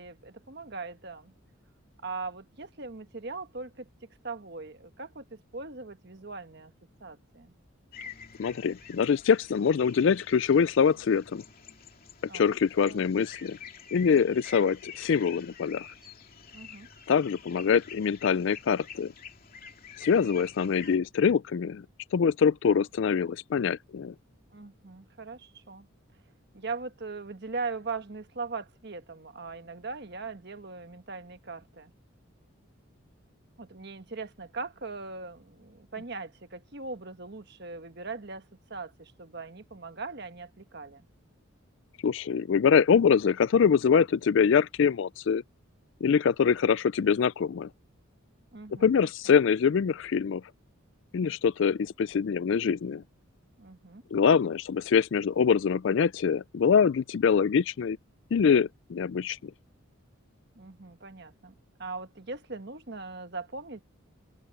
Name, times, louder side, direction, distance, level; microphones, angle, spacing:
voice 1, 0.0-1.3 2.0-3.9 4.2-6.7 7.0-7.5 12.3-13.0 16.5-16.9 24.5-25.9 26.5-31.9 33.6-38.4 38.7-41.0 48.5-48.9 53.6-54.0 60.6-61.5 61.8-63.8, right 4 dB, 50° right, 1.4 m, -40 dB
sound 1, 7.9-21.0, left 7 dB, 40° left, 2.8 m, -47 dB
voice 2, 8.4-11.4 12.3-13.6 13.9-15.9 17.1-19.1 20.0-21.9 22.1-24.1 42.0-45.4 46.0-47.7 48.8-50.4 51.1-53.0 54.1-58.0 58.3-59.5, left 6 dB, 60° left, 0.3 m, -24 dB
head